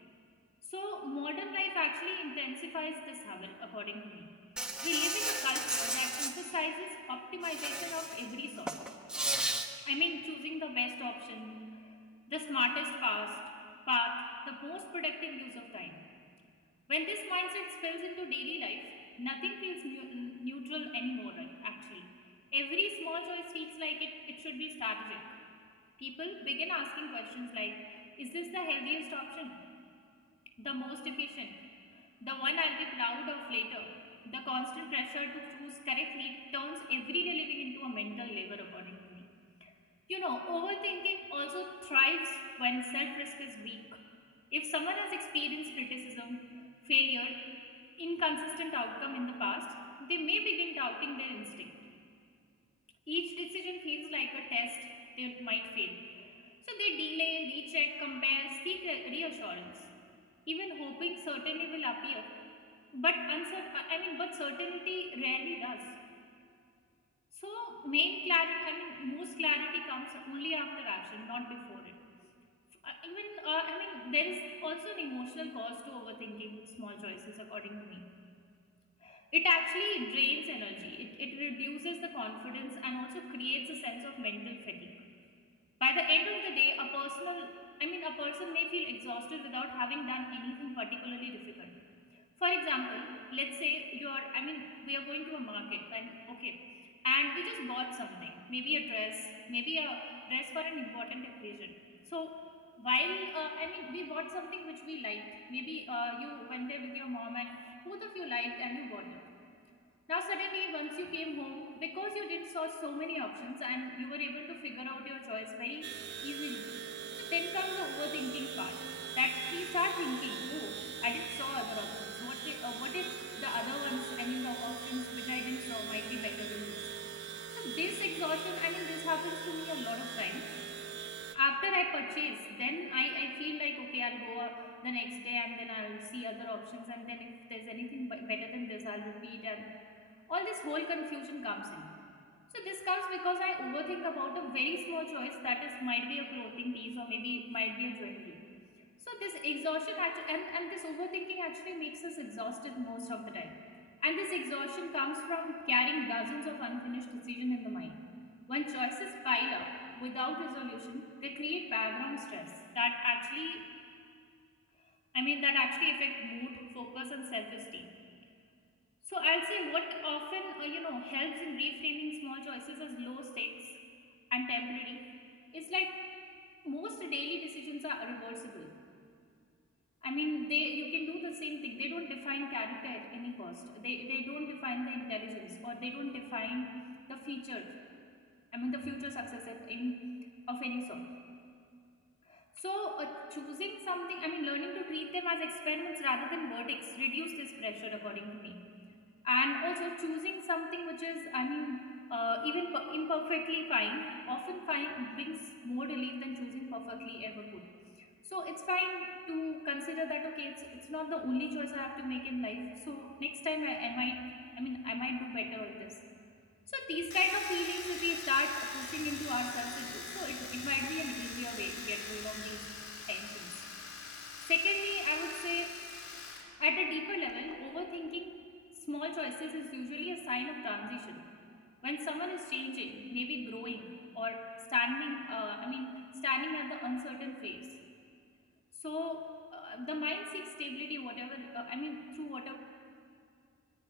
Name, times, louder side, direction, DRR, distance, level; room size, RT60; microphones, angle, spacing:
voice 1, 0.7-4.3 4.8-8.8 9.9-11.9 12.3-13.4 13.9-16.0 16.9-18.9 19.2-22.1 22.5-25.2 26.0-29.6 30.6-31.5 32.0-33.9 34.3-39.3 39.6-39.7 40.1-44.0 44.5-47.4 48.0-51.7 53.1-54.9 55.2-56.3 56.7-59.7 60.5-62.4 62.9-65.9 67.4-72.0 72.8-78.1 79.0-84.9 85.8-87.5 87.8-91.8 92.4-96.6 97.0-101.7 102.1-102.4 102.8-109.2 110.1-115.9 116.2-116.7 117.2-126.8 127.6-130.5 131.3-139.7 140.3-141.9 142.5-148.4 149.1-153.6 154.0-158.0 158.5-163.7 165.1-167.9 169.1-173.6 174.3-175.0 175.5-176.0 176.6-178.7 180.0-186.7 187.1-187.8 188.5-190.1 190.5-191.1 192.3-198.6 199.2-207.7 208.0-214.2 214.6-215.9 216.7-222.7 223.1-223.5 224.5-225.8 226.6-228.4 228.9-231.3 231.8-237.6 238.8-242.6, left 3 dB, 25° left, 3 dB, 1.9 m, -36 dB
Insect, 4.6-6.3 7.4-8.2 8.6-9.7, right 1 dB, 5° right, 1.3 m, -35 dB
sound 1, 115.8-131.4, right 7 dB, 50° right, 1.2 m, -42 dB
Domestic sounds home sounds, 217.1-226.4 226.7-227.5, left 5 dB, 75° left, 4.3 m, -44 dB
25.0 x 23.0 x 9.5 m, 2.3 s
head